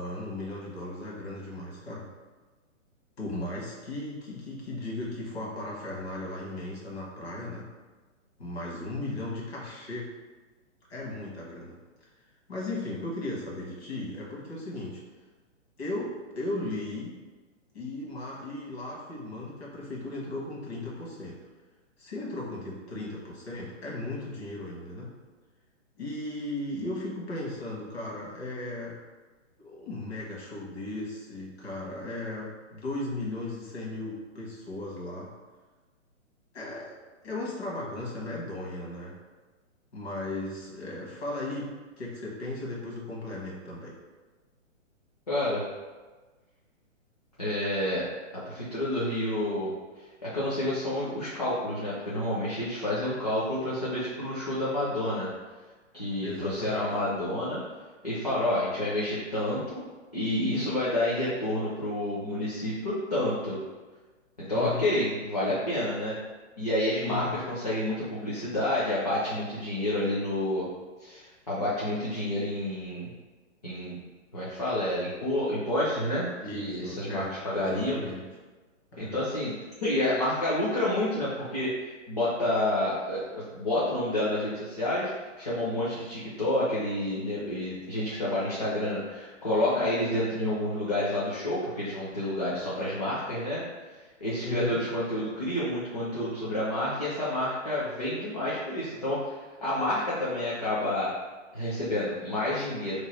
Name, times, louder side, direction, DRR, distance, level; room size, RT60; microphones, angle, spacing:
voice 1, 0.0-2.1 3.2-7.7 8.4-10.1 10.9-11.8 12.5-15.0 15.8-17.2 17.7-21.4 22.0-25.1 26.0-29.0 29.6-35.3 36.5-37.0 37.2-39.2 39.9-44.0 56.2-56.9 64.5-64.9 67.1-67.3 76.4-78.3 78.9-79.1 94.4-94.8, left 2 dB, 55° left, -4 dB, 1.3 m, -36 dB
voice 2, 45.3-45.6 47.4-48.1 48.4-49.7 50.0-55.3 55.9-57.6 58.0-59.8 60.1-63.6 64.4-66.2 66.6-70.7 71.0-73.1 73.6-74.0 74.3-78.0 79.0-79.5 79.8-81.7 82.1-85.1 85.4-93.6 94.2-101.1 101.5-103.0, left 1 dB, 30° left, -8 dB, 0.5 m, -29 dB
3.0 x 2.4 x 4.2 m, 1.3 s
hypercardioid pair, 180°, 38 cm